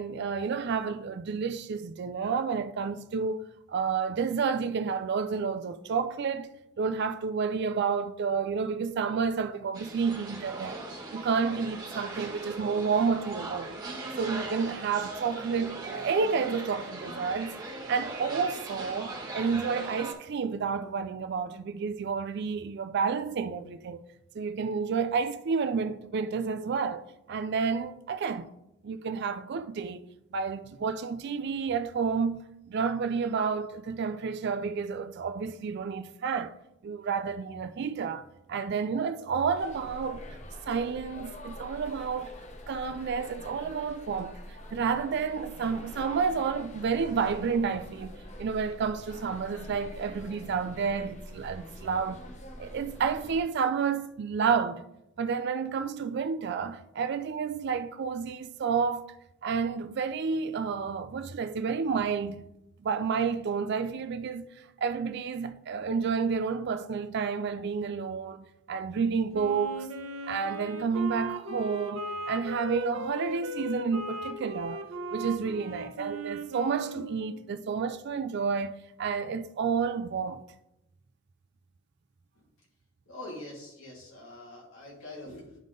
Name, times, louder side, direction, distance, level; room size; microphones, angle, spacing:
voice 1, 0.0-3.4 3.7-6.5 6.8-10.8 11.1-13.8 14.2-17.6 17.9-24.0 24.3-27.0 27.3-28.5 28.8-30.1 30.3-32.4 32.7-36.5 36.8-40.2 40.7-42.3 42.7-44.4 44.7-52.3 52.6-54.8 55.2-59.1 59.4-62.4 62.8-69.9 70.3-74.8 75.1-80.4, right 5 dB, 55° right, 0.4 m, -30 dB
nyc esb ticketwindow, 9.7-20.1, right 2 dB, 20° right, 1.3 m, -40 dB
sound 1, 39.5-53.4, left 1 dB, 35° left, 0.7 m, -45 dB
Wind instrument woodwind instrument, 69.3-77.5, equal, 85° right, 0.8 m, -38 dB
voice 2, 83.1-85.6, left 1 dB, 85° left, 2.4 m, -44 dB
10.5 x 3.7 x 3.8 m
head